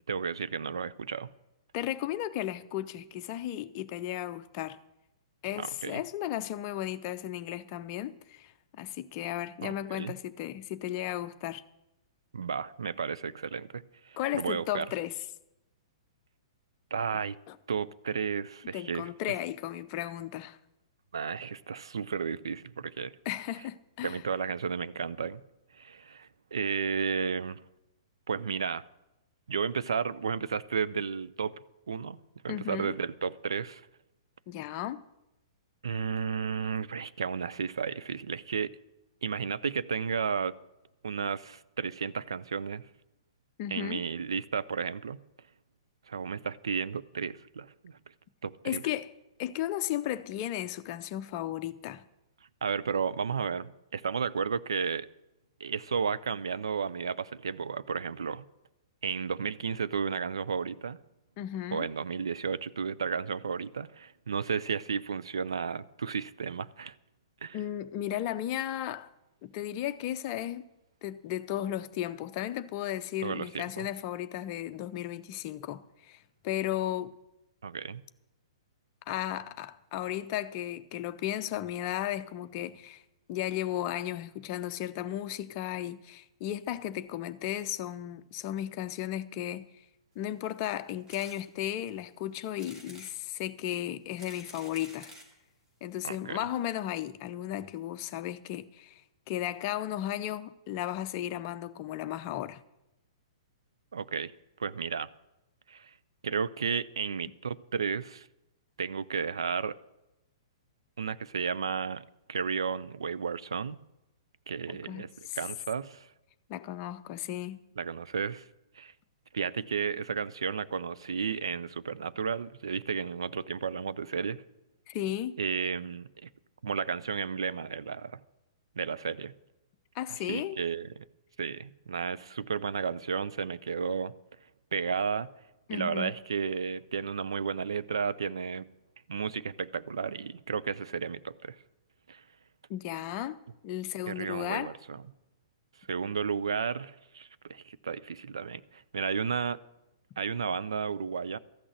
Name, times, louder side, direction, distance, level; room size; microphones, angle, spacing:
voice 1, 0.1-1.3 5.6-6.0 9.6-10.1 12.3-14.9 16.9-17.4 17.7-19.1 21.1-23.1 24.0-25.4 25.7-27.6 28.3-28.8 29.5-31.5 31.9-32.2 32.4-33.8 35.8-38.8 39.2-40.5 41.0-42.8 43.7-45.2 46.1-48.0 48.4-48.8 52.6-55.1 55.6-58.4 59.0-61.0 61.7-66.9 67.4-67.6 73.2-73.9 77.6-78.0 96.0-96.4 103.9-104.3 104.6-105.1 105.7-105.9 106.2-108.3 108.8-109.7 111.0-112.0 112.3-113.8 114.5-116.1 117.8-118.4 118.8-118.9 119.3-124.4 125.4-126.3 126.6-128.1 128.8-129.3 130.1-130.9 131.4-134.1 134.7-135.3 135.7-138.7 139.1-141.6 142.1-142.2 144.1-145.0 145.9-149.6 150.2-151.4, right 6 dB, 65° right, 0.5 m, -33 dB
voice 2, 1.7-4.8 5.4-11.6 14.2-15.2 17.5-17.6 18.7-20.6 23.2-24.2 32.5-32.9 34.5-35.0 43.6-44.0 48.6-49.1 49.4-52.0 61.4-61.9 67.5-69.1 69.4-70.6 71.0-75.8 76.1-77.1 79.1-83.0 83.3-89.6 90.2-95.1 95.8-99.0 99.3-102.6 114.7-115.4 116.5-117.6 124.9-125.3 129.9-130.6 135.7-136.1 142.7-143.4 143.6-144.7, left 12 dB, 35° left, 0.6 m, -35 dB
sound 1, 91.1-91.4 91.9-92.0 92.6-93.2 93.9-95.3 96.1-96.2 96.4-96.5 96.7-96.8, equal, 20° right, 2.7 m, -50 dB
13.5 x 6.2 x 9.2 m
figure-of-eight pair, 115°, 3 cm